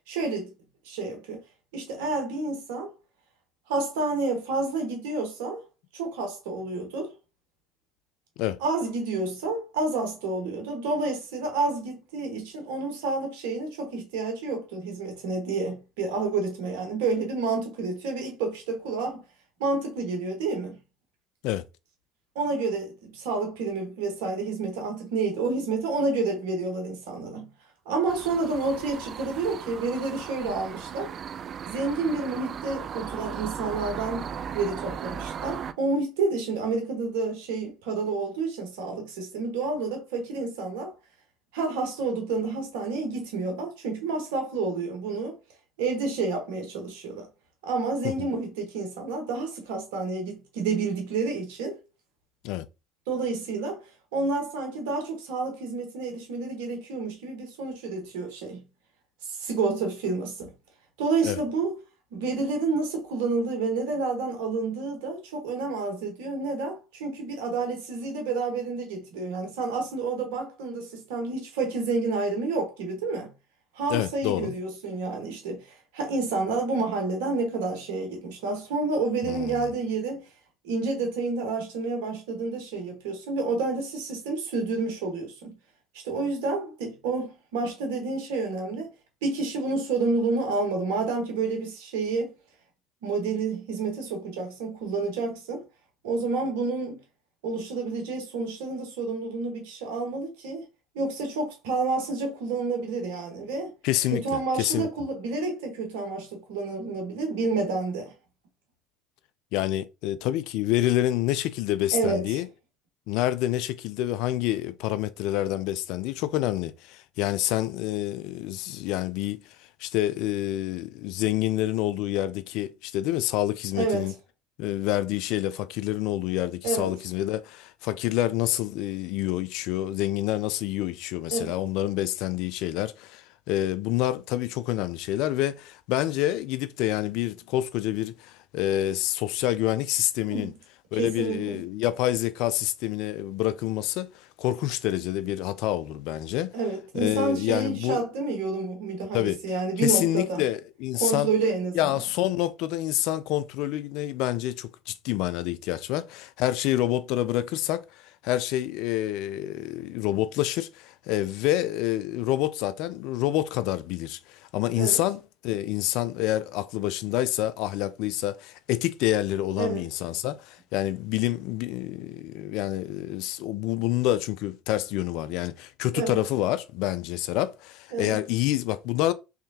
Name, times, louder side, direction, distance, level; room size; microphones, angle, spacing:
voice 1, 0.1-0.5 0.8-1.4 1.7-2.9 3.7-5.6 5.9-7.1 8.6-19.2 19.6-20.8 22.3-27.5 27.8-31.1 31.7-40.9 41.5-45.4 45.8-47.3 47.6-51.8 53.1-53.8 54.1-58.6 59.3-60.5 61.0-61.8 62.1-73.3 73.7-80.3 80.6-85.5 86.0-88.9 89.2-92.3 93.0-95.6 96.0-97.0 97.4-100.6 100.9-103.7 104.1-108.1 111.9-112.4 123.8-124.1 126.6-126.9 131.3-131.6 140.3-140.5 140.9-141.6 146.5-150.4 151.0-152.0 164.8-165.0 169.6-169.9 175.9-176.2 177.9-178.2, right 3 dB, 80° right, 1.4 m, -29 dB
sound 1, 28.1-35.7, right 7 dB, 45° right, 0.3 m, -37 dB
voice 2, 73.9-74.5 79.2-79.7 103.8-104.2 104.6-104.9 109.5-112.5 113.1-119.4 119.8-124.1 124.6-140.5 140.9-144.1 144.4-146.5 146.9-148.0 149.1-149.4 149.8-151.3 151.7-157.8 158.2-179.1, left 14 dB, 70° left, 0.3 m, -27 dB
3.5 x 3.2 x 2.8 m
hypercardioid pair, 70°, 0 cm